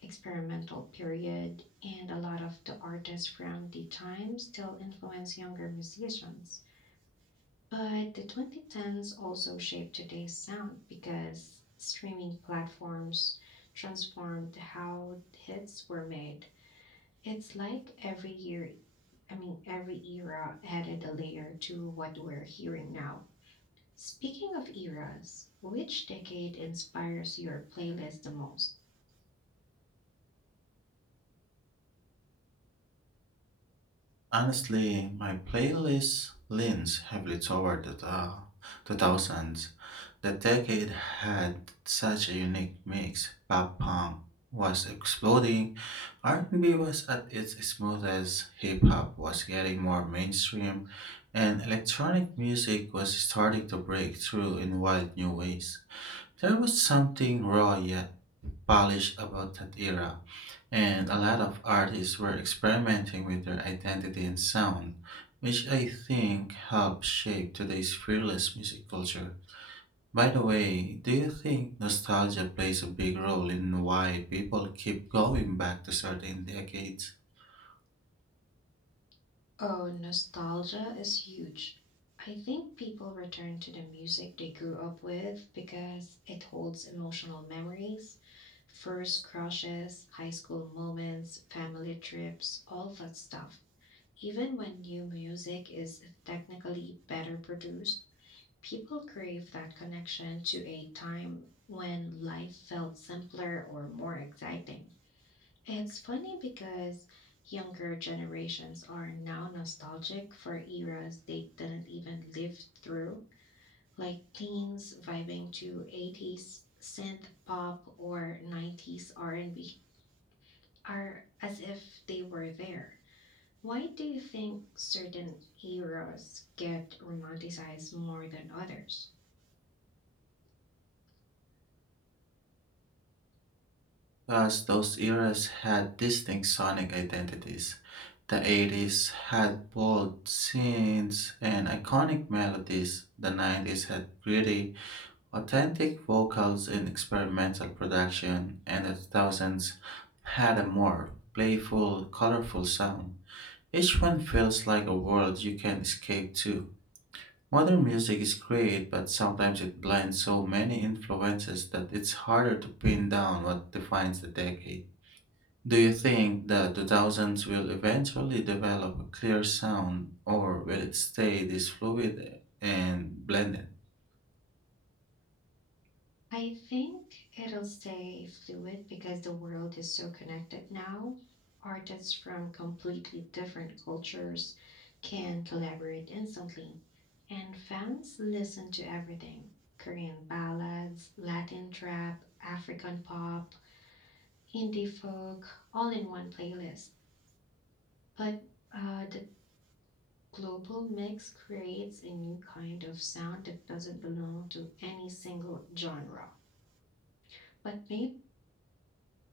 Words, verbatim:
experimental period, and a lot of the artists from the time still influence younger musicians. But the twenty tens also shaped today's sound because streaming platforms transformed how hits were made. It's like every year, I mean, every era added a layer to what we're hearing now. Speaking of eras, which decade inspires your playlist the most? Honestly, my playlist leans heavily toward the uh, two thousands. The decade had such a unique mix. Pop punk was exploding, R and B was at its smoothest, hip hop was getting more mainstream, and electronic music was starting to break through in wild new ways. There was something raw yet polished about that era, and a lot of artists were experimenting with their identity and sound, which I think helped shape today's fearless music culture. By the way, do you think nostalgia plays a big role in why people keep going back to certain decades? Oh, nostalgia is huge. I think people return to the music they grew up with because it holds emotional memories, first crushes, high school moments, family trips, all that stuff. Even when new music is technically better produced, people crave that connection to a time when life felt simpler or more exciting. It's funny because younger generations are now nostalgic for eras they didn't even live through, like teens vibing to eighties synth pop or nineties R and B are as if they were there. Why do you think certain eras get romanticized more than others? Plus, those eras had distinct sonic identities. The eighties had bold scenes and iconic melodies. The nineties had gritty, authentic vocals and experimental production, and the two thousands had a more playful, colorful sound. Each one feels like a world you can escape to. Modern music is great, but sometimes it blends so many influences that it's harder to pin down what defines the decade. Do you think the two thousands will eventually develop a clear sound, or will it stay this fluid and blended? I think it'll stay fluid because the world is so connected now. Artists from completely different cultures can collaborate instantly, and fans listen to everything: Korean ballads, Latin trap, African pop, indie folk, all in one playlist. But uh, the global mix creates a new kind of sound that doesn't belong to any single genre. But maybe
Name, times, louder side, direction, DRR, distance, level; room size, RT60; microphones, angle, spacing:
voice 1, 0.2-1.6 1.8-6.9 7.7-10.8 11.0-18.7 19.3-23.6 24.0-28.7 79.6-81.7 82.2-104.8 105.4-119.7 120.4-120.6 120.8-129.1 176.3-181.1 181.6-186.7 187.3-189.5 189.8-192.1 192.4-196.9 198.2-198.4 198.7-199.2 200.3-206.3 207.3-208.1, left 2 dB, 75° left, 2 dB, 0.5 m, -40 dB
voice 2, 34.3-41.5 41.9-44.1 44.5-58.0 58.7-69.8 70.1-77.1 77.6-77.7 134.3-156.6 157.1-164.8 165.6-172.3 172.6-173.6, right 2 dB, 65° right, 3 dB, 0.5 m, -30 dB
2.4 x 2.0 x 2.6 m, 0.34 s
head